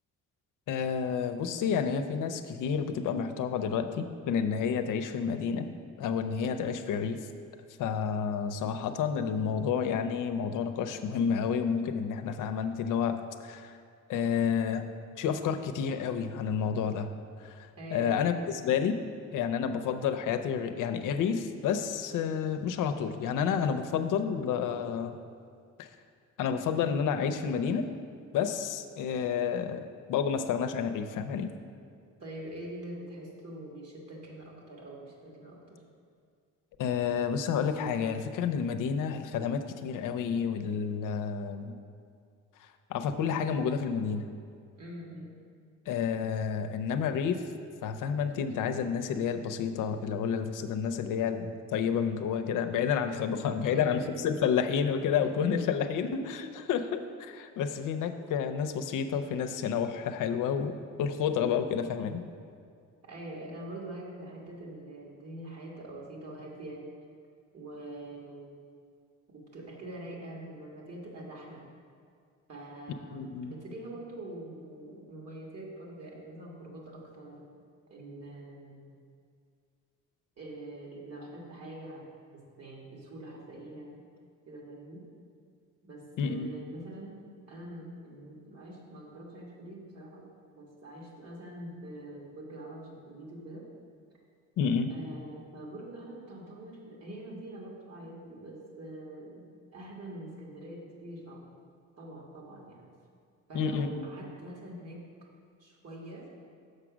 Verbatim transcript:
أه بصي، يعني هي في ناس كتير بتبقى محتارة دلوقتي بين إن هي تعيش في المدينة أو إن هي تعيش في الريف. فصراحة الموضوع يعني موضوع نقاش مهم أوي، وممكن إن إحنا فاهمة أنت اللي هو أه في أفكار كتير أوي عن الموضوع ده. أه أنا بالنسبة لي يعني أنا بفضل حياتي الر- يعني الريف، بس أه مش على طول. يعني أنا أنا بفضل آه، انا بفضل ان انا اعيش في المدينه، بس آه، برضه ما استغناش عن الريف، فاهماني؟ طيب ايه اللي بتحسه بيشدك هنا اكتر او بيشدك هنا اكتر؟ أه بص هقول لك حاجه. الفكره ان المدينه الخدمات كتير قوي، وال آه، عارفه كل حاجه موجوده في المدينه. امم. أه انما الريف ففاهمه انت انت عايزه الناس اللي هي البسيطه، العلا البسيطه، الناس اللي هي الطيبه من جواها كده، بعيدا عن الخ- بعيدا عن خبز الفلاحين وكده وكون الفلاحين. بس في هناك ناس بسيطه، وفي ناس هنا روح حلوه، والخضره بقى وكده، فاهماني؟ ايوه انا برضو معاك في حته ان الدنيا الحياه بتبقى بسيطه وهاديه و... وبتبقى كده رايقه لما المدينه تبقى زحمه. ف بس ليها برضو مميزات برضو، يعني مثلا خروجات اكتر. ال... آه، لو احتجت حاجه هت... بس يعني بسهوله هتلاقيها كده، فاهمني؟ بس م- آه، مثلا انا م- م- عشت ما جربتش اعيش في الريف بصراحه، بس عشت مثلا في برج العرب عشان كليتي وكده. م- آه فبرج العرب تعتبر هي مدينه برضو عادي، بس آه اهدى من اسكندريه بكتير طبعا. طبعا طبعا يعني. م- فلو م- قعدت مثلا هناك شويه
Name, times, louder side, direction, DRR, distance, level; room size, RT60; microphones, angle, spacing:
voice 1, 0.7-5.7 6.0-7.2 7.8-13.7 14.1-14.9 15.2-17.1 17.4-18.3 18.6-19.0 19.3-25.2 25.8-25.9 26.4-27.9 28.3-31.5 36.8-41.8 42.9-44.2 45.9-47.4 47.8-62.2 73.1-73.5 86.2-86.5 94.6-94.9 103.5-104.1, left 7 dB, 75° left, 7 dB, 0.6 m, -30 dB
voice 2, 17.8-18.3 32.2-35.8 44.8-45.3 53.6-54.3 55.2-55.8 63.0-66.8 67.5-68.6 69.3-71.6 72.5-77.5 77.9-79.0 80.4-82.0 82.3-84.0 84.5-85.1 85.8-87.2 87.5-90.3 90.6-93.7 94.9-101.5 102.0-102.9 103.5-105.0 105.6-106.3, right 1 dB, 50° right, -2 dB, 1.7 m, -44 dB
6.6 x 4.9 x 6.0 m, 2.3 s
cardioid pair, 105°, 32 cm